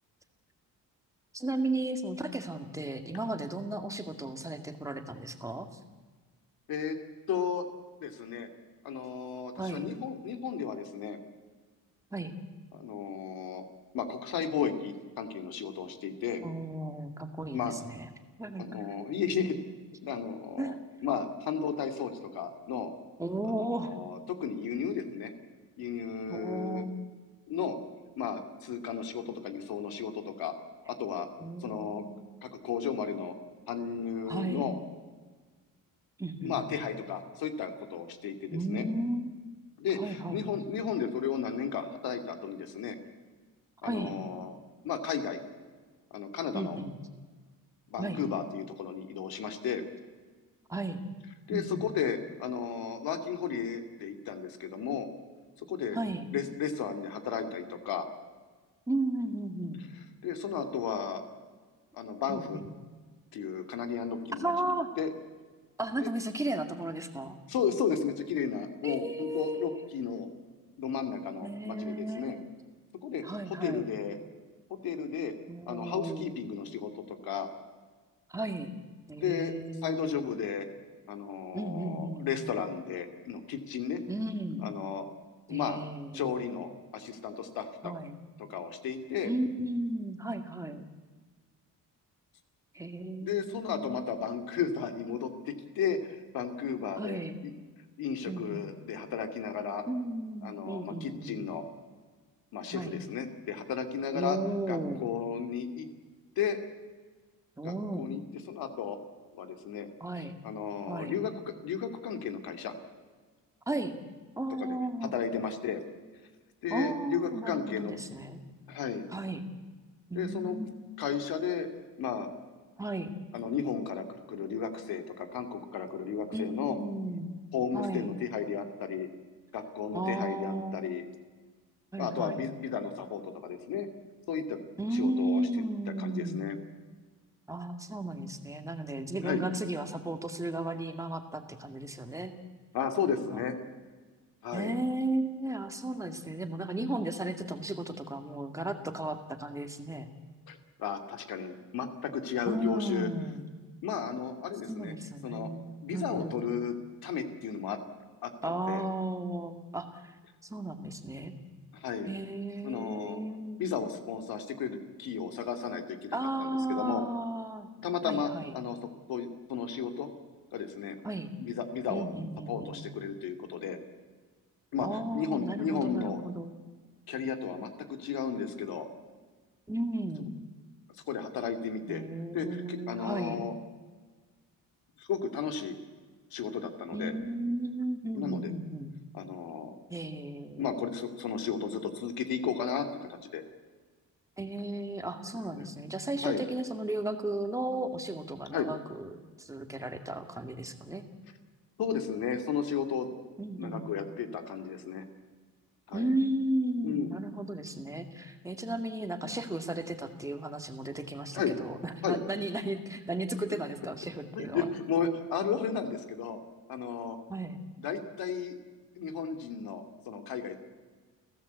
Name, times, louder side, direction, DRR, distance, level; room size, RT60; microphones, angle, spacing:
voice 1, 1.3-5.8 9.6-9.8 12.1-12.3 16.4-18.1 18.4-18.7 20.6-20.7 23.2-23.9 26.3-26.9 31.4-32.3 34.3-34.6 36.2-36.7 38.5-39.5 40.0-40.5 43.8-44.1 46.5-47.0 48.0-48.2 50.7-51.0 51.5-51.9 55.9-56.3 58.9-59.8 62.3-62.6 64.4-64.9 65.8-67.4 68.8-69.9 71.4-72.6 73.2-73.8 75.5-76.3 78.3-78.7 79.1-80.1 81.5-82.3 84.1-84.6 85.5-86.3 87.8-88.2 89.2-90.9 92.7-94.0 97.0-97.3 98.3-98.7 99.9-101.4 102.7-103.0 104.1-105.0 107.6-108.1 110.0-110.3 110.9-111.1 113.7-113.9 114.4-115.1 116.7-118.4 119.1-119.4 120.1-120.8 122.8-123.1 126.3-127.4 127.7-128.1 129.9-130.8 131.9-132.4 134.8-136.5 137.5-142.3 144.5-150.1 152.5-153.5 154.7-156.5 158.4-160.2 160.4-161.3 162.1-163.6 166.1-167.7 168.0-168.5 171.0-171.3 171.9-172.8 174.8-176.5 179.7-180.3 181.9-183.4 186.9-188.9 189.9-190.7 194.4-201.0 203.4-203.9 205.9-214.6 217.3-217.6, right 1 dB, 10° right, 6 dB, 2.1 m, -35 dB
voice 2, 7.3-7.7 8.0-8.5 8.8-11.2 12.7-13.6 13.9-16.4 17.5-17.7 18.6-19.6 20.0-20.8 21.0-22.9 23.5-25.3 25.8-26.8 27.5-27.8 28.2-30.5 30.9-31.3 31.6-32.0 32.4-33.3 33.7-34.7 36.4-38.8 39.8-43.0 43.8-44.6 44.8-45.4 46.1-46.8 47.9-49.8 51.5-55.1 55.7-56.0 56.3-58.1 60.2-61.2 61.9-62.6 63.3-65.1 66.0-66.1 67.5-70.3 70.8-72.4 73.0-74.2 74.8-75.3 75.7-77.5 79.2-79.5 79.8-80.7 81.1-84.0 84.6-85.1 85.5-85.8 86.1-87.9 88.4-89.3 93.2-97.2 98.0-99.8 100.4-101.6 102.5-104.4 104.7-105.9 106.4-106.6 107.6-108.2 108.5-109.0 109.3-109.9 110.2-112.7 114.6-114.8 115.0-115.8 116.6-117.9 118.7-119.0 120.1-120.6 121.0-121.7 122.0-122.3 123.3-126.8 127.5-129.1 129.5-131.1 132.0-133.9 134.3-134.6 134.9-135.5 136.0-136.6 139.2-139.4 142.7-143.5 144.4-144.8 150.5-153.1 153.8-154.9 155.2-155.5 155.8-156.8 157.0-157.8 158.2-158.8 161.7-162.1 162.6-163.2 163.6-167.1 167.8-168.8 169.1-170.1 170.5-171.0 171.4-172.1 172.5-173.8 174.7-176.2 177.1-178.9 181.1-182.0 182.3-183.5 185.0-185.8 186.3-187.1 188.1-188.5 189.1-189.7 190.6-193.4 195.5-195.7 196.2-196.4 198.5-198.7 201.8-203.1 203.6-205.0 205.9-206.1 206.8-207.1 211.3-211.5 212.0-212.2 214.3-216.4 216.7-217.2 217.8-218.6 219.0-220.6, left 7 dB, 80° left, 7 dB, 2.8 m, -34 dB
29.5 x 16.5 x 8.2 m, 1.4 s
cardioid pair, 140°, 36 cm